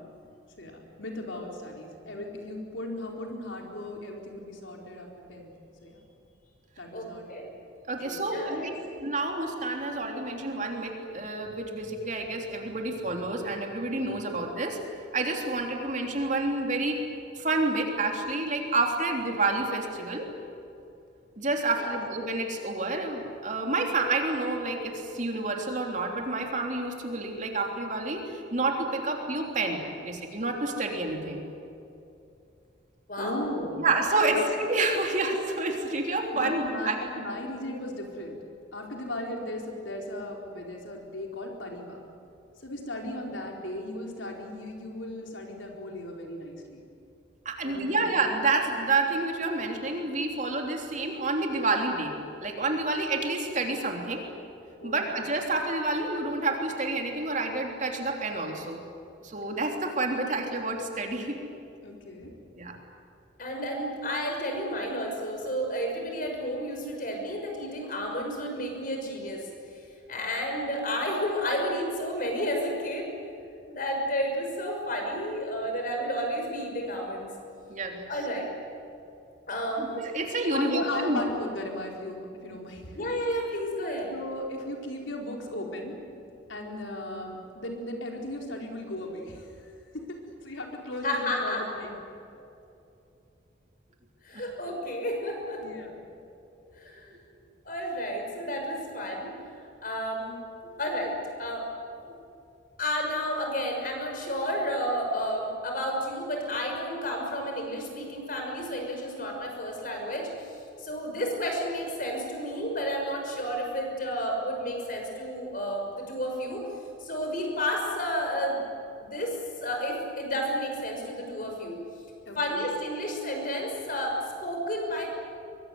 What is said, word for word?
So yeah, myth about studies. Every, if you put in, put in hard work, everything will be sorted after tenth. So yeah, that was not. Okay. Okay, so I mean, now Muskan has already mentioned one myth, uh, which basically I guess everybody follows and everybody knows about this. I just wanted to mention one very fun myth actually. Like after Diwali festival, just after when it's over, uh, my fam I don't know like it's universal or not, but my family used to believe like after Diwali not to pick up your pen, basically not to study anything. Wow. Yeah, so it's yeah, so it's really a fun No, my fact. my region it was different. After Diwali, there's a there's a there's a day called Pariva. So we study on that day. You will study. You you will study the whole year very nicely. And yeah, yeah, that's the thing which you're mentioning. We follow this same on the Diwali day. Like on Diwali, at least study something. But just after Diwali, you don't have to study anything or either touch the pen also. So that's the fun bit actually about study. Okay. Yeah. And then I'll tell you mine also. So everybody at home used to tell me that eating almonds would make me a genius, and I I would eat so many as a kid that uh, it was so funny uh, that I would always be eating almonds. All Yes. right. Um. It's, it's a I have I have one universal. more dilemma if you if you don't mind. Yeah, yeah, yeah. Please go ahead. So if you keep your books open, and uh, then then everything you've studied will go away. So you have to close your books all the time. Okay. Yeah. All right. So that was fun. Um. All right. Uh, Uh, now again, I'm not sure uh, uh, about you, but I don't come from an English-speaking family, so English is not my first language. So this question makes sense to me, but I'm not sure if it uh, would make sense to uh, the two of you. So we'll pass uh, uh, this uh, if it doesn't make sense to the two of you. Okay. Funniest English sentence uh, spoken by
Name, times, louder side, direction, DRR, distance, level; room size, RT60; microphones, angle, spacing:
voice 1, 0.6-5.5 5.8-6.0 6.8-7.3 8.0-8.2 33.2-33.8 34.3-34.4 36.3-38.4 38.7-42.0 42.6-46.8 47.6-48.1 54.8-55.2 61.8-62.3 80.5-83.0 84.1-86.0 86.5-91.9 95.6-96.0 122.3-122.4, left 1 dB, 80° left, 1 dB, 4.6 m, -37 dB
voice 2, 6.9-7.5 8.3-9.0 21.8-22.0 33.1-33.4 63.4-69.4 70.1-73.1 73.7-77.3 78.1-78.5 79.5-79.9 82.9-84.1 91.0-91.6 94.2-95.6 96.8-97.3 97.6-99.3 99.8-100.4 100.8-101.1 101.4-101.6 102.8-116.6 117.0-118.6 119.0-121.8 122.4-124.1 124.4-125.1, equal, 45° left, 2 dB, 6.0 m, -31 dB
voice 3, 7.9-14.8 15.1-17.0 17.3-20.3 21.4-31.4 33.8-36.9 47.4-54.3 54.8-58.8 59.2-61.4 62.6-62.8 77.7-78.1 79.8-81.2 94.3-94.4 96.9-97.1 100.6-100.7, right 2 dB, 40° right, 2 dB, 3.3 m, -29 dB
23.5 x 23.0 x 9.6 m, 2.7 s
head